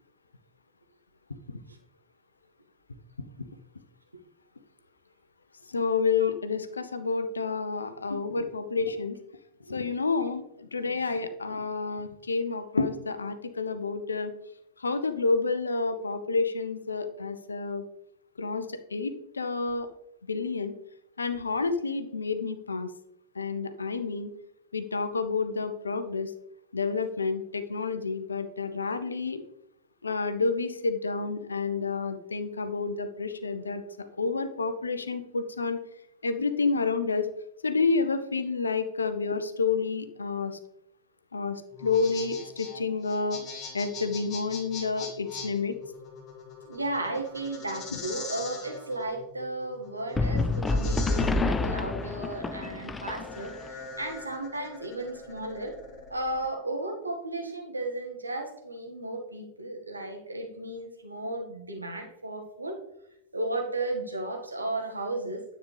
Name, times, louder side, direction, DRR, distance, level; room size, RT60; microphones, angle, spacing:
voice 1, 5.7-9.2 9.7-14.3 14.8-17.8 18.4-19.9 20.3-20.7 21.2-22.9 23.4-24.3 24.7-26.3 26.7-29.4 30.0-33.8 34.2-35.8 36.2-37.3 37.6-40.6 41.3-43.4 43.7-45.7, left 4 dB, 75° left, 10 dB, 0.7 m, -29 dB
sound 1, 41.7-56.5, left 4 dB, 35° left, 2.2 m, -42 dB
voice 2, 46.6-55.7 56.1-62.8 63.3-65.4, right 2 dB, 80° right, 2 dB, 1.7 m, -34 dB
sound 2, 50.2-53.7, left 3 dB, 15° left, 0.5 m, -28 dB
10.0 x 8.0 x 3.3 m, 0.81 s
figure-of-eight pair, 90°, 0 cm